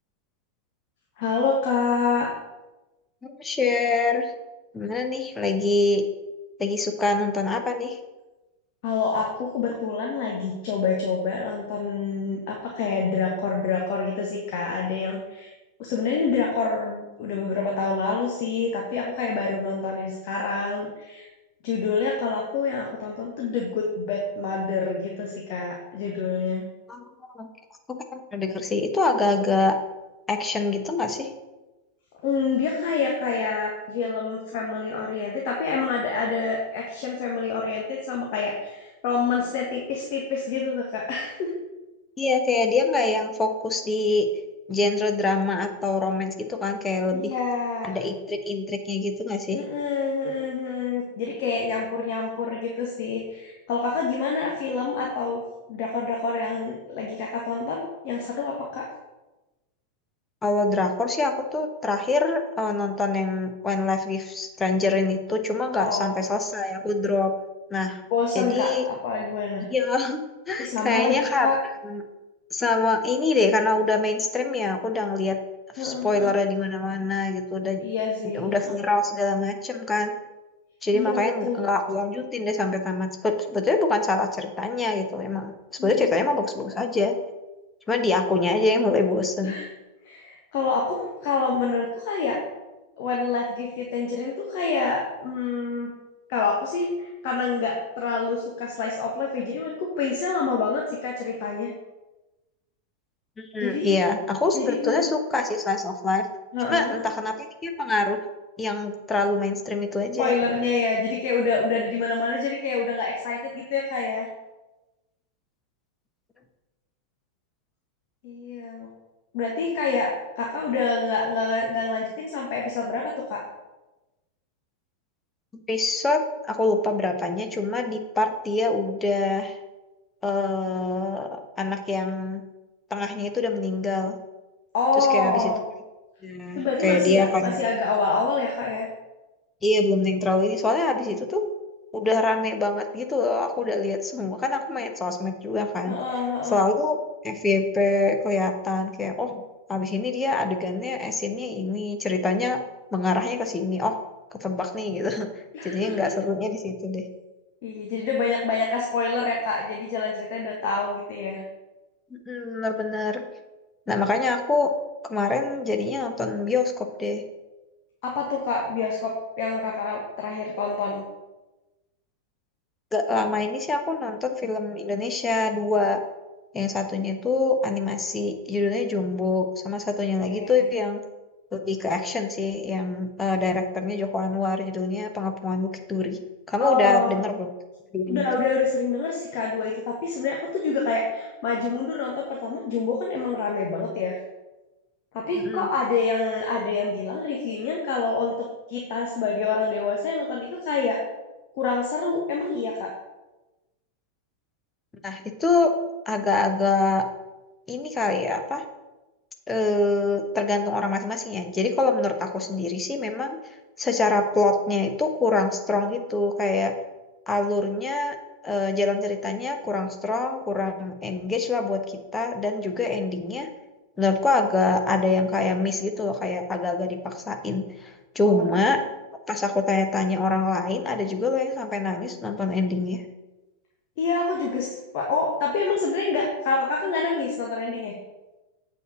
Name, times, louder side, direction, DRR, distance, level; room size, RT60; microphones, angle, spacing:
voice 1, 1.2-2.3 8.8-15.5 15.8-21.3 21.6-26.7 32.2-41.5 47.1-48.0 49.5-55.4 55.7-58.9 65.8-66.2 68.1-69.7 70.6-71.6 75.8-76.3 77.8-78.7 80.9-81.6 85.8-86.1 89.4-89.6 90.0-92.4 93.0-95.9 96.3-101.7 103.5-103.9 104.5-105.1 106.5-107.0 110.2-114.3 118.2-118.9 119.3-123.4 134.7-135.6 136.5-138.9 145.8-146.6 155.5-156.0 157.6-161.4 168.0-171.0 180.2-180.5 186.6-187.2 188.0-194.2 195.1-201.0 201.5-202.9 228.2-228.6 234.0-237.9, left 4 dB, 45° left, -1 dB, 1.5 m, -27 dB
voice 2, 3.2-4.3 4.7-6.0 6.6-8.0 26.9-27.5 27.9-29.8 30.3-31.3 42.2-44.3 44.7-47.3 47.8-49.6 60.4-67.3 67.7-68.0 68.3-68.9 69.7-71.5 71.8-72.0 72.5-75.4 75.7-77.8 78.3-80.2 80.8-85.5 85.8-87.2 87.9-89.6 103.5-106.3 106.7-108.2 108.6-110.4 125.7-129.6 130.2-132.4 132.9-134.2 135.0-135.5 136.2-137.6 139.6-141.4 141.9-146.0 146.4-147.0 147.2-149.4 149.7-152.6 152.9-154.0 154.3-155.3 155.6-157.0 162.1-163.2 163.9-164.7 165.0-167.2 172.9-176.0 176.5-181.0 181.5-186.2 186.5-187.5 187.9-188.3 195.4-195.7 205.0-205.7 206.1-207.1 207.7-208.6 209.5-213.4 213.8-216.7 217.3-218.2 218.4-223.5 224.0-228.8 229.3-233.0, left 3 dB, 15° left, 5 dB, 1.1 m, -25 dB
8.0 x 4.6 x 6.3 m, 1.1 s
figure-of-eight pair, 90°, 0 cm